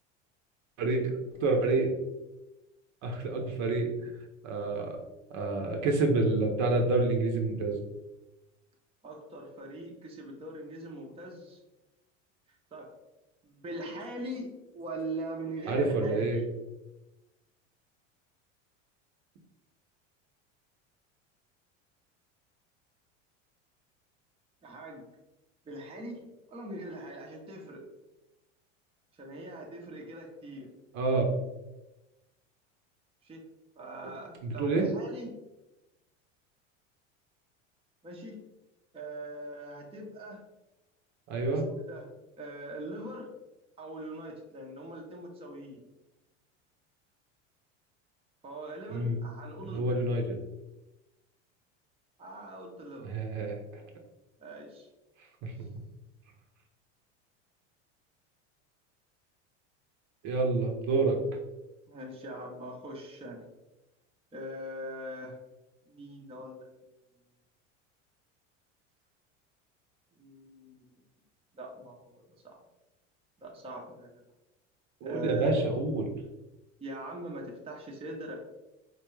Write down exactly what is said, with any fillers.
فريق أكتر فريق أكتر أكتر فريق آه آه كسب ال- بتاع ده الدوري الإنجليزي الممتاز. اكتر فريق كسب الدوري الانجليزي الممتاز. طيب، بالحالي ولا من غير عارف ولا الحالي؟ إيه؟ يا حاج، بالحالي ولا من غير الحالي عشان تفرق؟ عشان هي هتفرق كده كتير. آه. ماشي. فلو بتقول إيه؟ بالحالي، ماشي، آه هتبقى اسمه أيوه. ايه ده، آه الليفر او اليونايتد، لان هما الاثنين متساويين. فهو غالبا امم هنقول هو الليفر. اليونايتد. اه، قلت الليفر. ماشي. يلا دورك. ماشي يا عم، اخش انا. آه مين اقول لك مين؟ مم، لا، الموضوع ده صعب. لا، صعب ده يا جدع. قول يا باشا آه قول. يا عم، ما تفتحش صدرك.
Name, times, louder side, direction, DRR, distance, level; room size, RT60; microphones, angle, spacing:
voice 1, 0.8-1.1 1.4-1.9 3.0-4.1 4.4-5.0 5.3-7.8 15.7-16.4 30.9-31.3 34.4-34.9 41.3-41.6 48.9-49.2 49.6-50.4 53.0-53.8 55.4-55.5 60.2-61.2 75.0-76.1, right 3 dB, 50° right, 3 dB, 0.8 m, -28 dB
voice 2, 9.0-11.6 12.7-13.0 13.4-16.4 24.6-25.1 25.6-27.8 29.1-30.7 33.2-33.4 33.8-35.4 38.0-38.4 38.9-40.4 41.3-42.1 42.4-43.3 43.8-45.8 48.4-50.0 52.2-53.1 54.4-54.9 61.9-63.5 64.3-65.4 65.9-66.7 70.2-70.9 71.5-72.6 73.4-74.2 75.0-75.7 76.8-78.4, right 1 dB, 15° right, -1 dB, 0.7 m, -42 dB
4.2 x 2.3 x 3.1 m, 0.99 s
hypercardioid pair, 100°, 37 cm